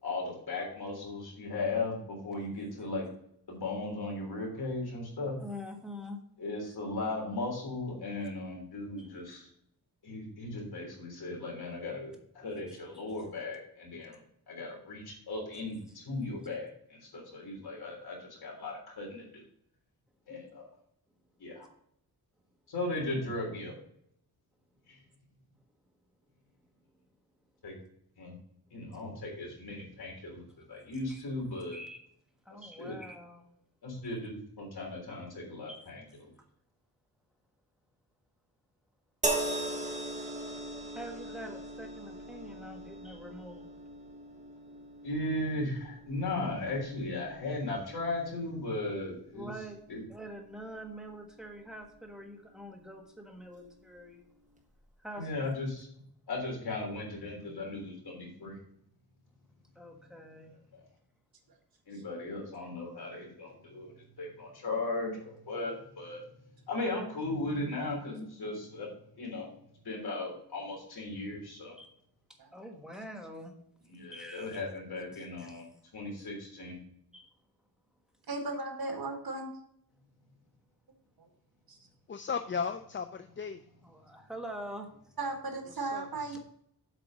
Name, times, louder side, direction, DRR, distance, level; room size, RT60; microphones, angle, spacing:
voice 1, 0.0-3.0 3.5-5.4 6.4-9.5 10.0-14.2 14.5-19.4 20.3-20.7 21.4-21.7 22.7-23.8 24.9-25.0 27.6-27.7 28.2-28.4 28.7-31.8 32.8-33.0 33.8-36.0 45.0-49.5 49.9-50.0 55.2-55.9 56.3-58.6 60.7-60.8 61.9-66.2 66.7-68.9 69.2-69.5 69.8-71.8 73.9-76.8, left 2 dB, 75° left, -1 dB, 3.5 m, -37 dB
voice 2, 5.4-6.2 9.0-9.1 12.7-12.8 15.5-15.6 31.1-31.2 31.7-32.0 32.4-33.5 35.7-35.8 40.9-43.8 49.3-49.8 50.1-54.2 55.0-55.5 59.7-60.5 71.8-71.9 72.3-73.5 74.1-74.6 75.1-75.6 77.1-77.3 83.8-84.9, equal, ahead, 2 dB, 1.4 m, -45 dB
sound 1, 39.2-52.6 53.5-53.7, right 1 dB, 20° right, 1.4 m, -40 dB
voice 3, 78.3-79.5 81.2-81.3 81.7-81.8 85.2-86.4, right 3 dB, 70° right, 3 dB, 1.8 m, -36 dB
voice 4, 82.1-83.6 85.8-86.0, left 6 dB, 30° left, 8 dB, 0.4 m, -35 dB
7.9 x 4.7 x 6.2 m, 0.69 s
wide cardioid pair, 120°, 38 cm